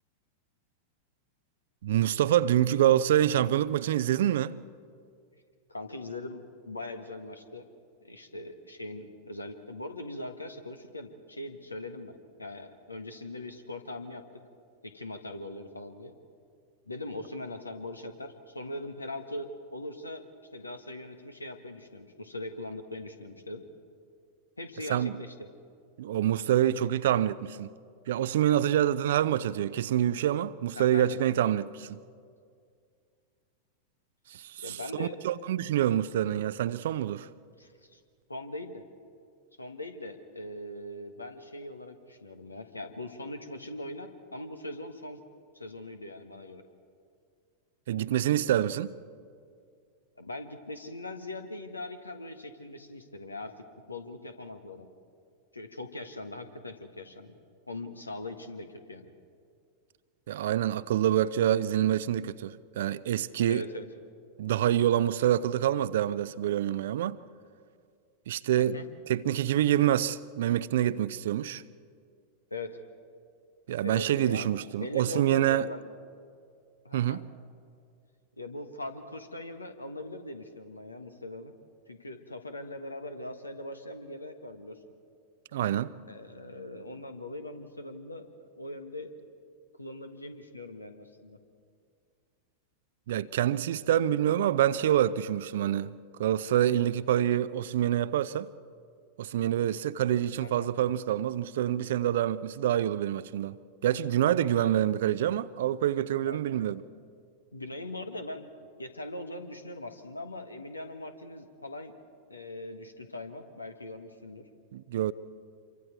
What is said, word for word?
Mustafa dünkü Galatasaray'ın şampiyonluk maçını izledin mi? Kanka izledim. Baya güzel maçtı. İşte şeyin özellikle. Bu arada biz de arkadaşla konuşurken şey söyledim ben. Yani öncesinde bir skor tahmini yaptık. E, kim atar golleri falan diye. Dedim Osimhen atar, Barış atar. Sonra dedim penaltı olursa işte Galatasaray yönetimi şey yapmayı düşünüyormuş. Muslera'yı kullandırmayı düşünüyormuş dedim. E Hepsi Sen gerçekleşti. o Muslera'yı çok iyi tahmin etmişsin. Ya Osimhen'in atacağı zaten her maç atıyor. Kesin gibi bir şey ama Ya Muslera'yı bence gerçekten iyi de. tahmin etmişsin. Ya ben Son de maç olduğunu düşünüyorum Muslera'nın ya. Sence son mudur? son değil de son değil de e, ben şey olarak düşünüyorum ya. Yani bu son üç maçında oynar ama bu sezon son sezonuydu yani bana göre. E, gitmesini ister misin? Ben gitmesinden ziyade idari kadroya çekilmesini isterim. Ya artık futbolculuk yapamaz bu adam. Çünkü çok yaşlandı. Hakikaten çok yaşlandı. Onun sağlığı için de kötü yani. Ya aynen akılda bırakacağı izlenimler için de kötü. Yani eski Evet, evet. daha iyi olan Muslera akılda kalmaz devam ederse böyle oynamaya ama Hı işte hı. teknik ekibi girmez. Memleketine gitmek istiyormuş. Evet. Ya ben şey diye Ya düşünmüştüm. belli bu Osimhen'e arada. hı hı. Ya bu Fatih Koç'tan yana alınabilir diye düşünüyorum ben ya Muslera'da. Çünkü Tafarel'le beraber Galatasaray'da başlayan bir gelenek var biliyorsun. Aynen. Ee, ondan dolayı ben Muslera'nın da o yönde kullanılabileceğini düşünüyorum yani aslında. Ya kendisi ister mi bilmiyorum ama ben şey olarak düşünmüştüm hani Galatasaray elindeki parayı Osimhen'e yaparsa Osimhen'e verirse kaleci için fazla paramız kalmaz. Mustafa'nın bir sene daha devam etmesi daha iyi olur benim açımdan. Gerçi Günay da güven veren bir kaleci ama Avrupa'ya götürebilir mi bilmiyorum. Günay'ın bu arada ben yeterli olacağını düşünüyorum aslında ama Emiliano Martinez falan e, düştü time'a. Belki görmüşsündür. Gör.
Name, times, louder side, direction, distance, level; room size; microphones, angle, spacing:
voice 1, 1.8-4.5 24.9-25.1 26.0-27.7 28.1-32.0 34.3-37.3 47.9-48.9 60.3-63.7 64.4-67.2 68.3-68.8 69.1-71.6 73.7-75.7 76.9-77.2 85.5-85.9 93.1-95.9 96.2-98.5 99.2-106.8 114.7-115.1, right 11 dB, 60° right, 0.6 m, -26 dB
voice 2, 5.7-7.6 8.0-14.2 14.8-16.2 16.8-20.2 20.5-23.7 24.6-25.5 30.7-31.1 34.6-35.2 37.6-38.0 38.3-38.8 39.6-45.2 45.5-46.6 50.2-53.5 53.9-54.9 55.5-57.4 57.7-59.1 63.5-63.8 68.6-68.9 72.5-72.8 73.8-74.5 74.8-75.8 76.8-77.2 78.4-81.5 81.9-84.8 86.1-89.1 89.7-91.4 100.4-100.7 106.2-106.8 107.5-112.0 112.3-114.5, left 2 dB, 80° left, 1.6 m, -41 dB
27.0 x 24.0 x 4.7 m
figure-of-eight pair, 90°, 0 cm